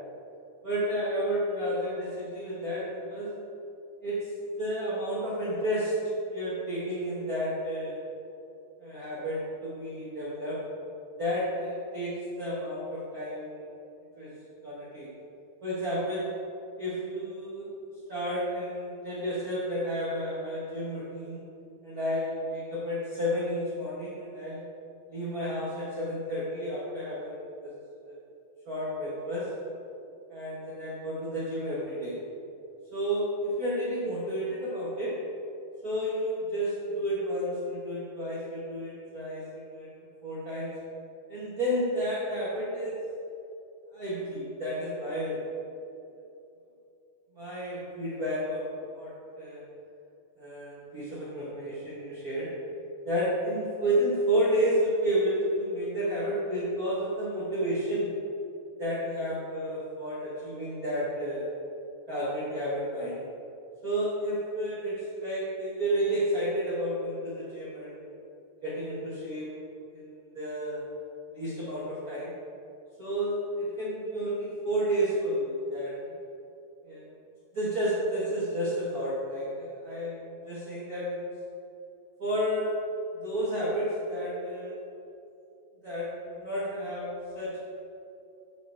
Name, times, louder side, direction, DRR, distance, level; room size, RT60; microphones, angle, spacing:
voice 1, 0.6-3.4 4.0-4.3 4.6-5.9 6.3-8.0 8.8-10.6 11.2-13.6 14.2-14.3 14.6-15.1 15.6-16.3 16.8-17.7 18.1-21.4 21.8-24.7 25.1-27.7 28.0-28.2 28.7-29.5 30.3-32.2 32.9-35.1 35.8-39.4 39.7-39.9 40.2-40.7 41.3-42.9 43.9-45.4 47.3-49.6 50.4-52.5 53.0-58.1 58.8-61.4 62.1-63.2 63.8-68.0 68.6-69.5 69.9-70.8 71.3-72.3 73.0-75.9 76.8-77.0 77.5-81.2 82.2-82.7 83.1-84.8 85.8-87.1 87.3-87.6, equal, 70° right, -9 dB, 0.8 m, -31 dB
8.9 x 4.8 x 4.3 m, 2.7 s
omnidirectional pair, 3.8 m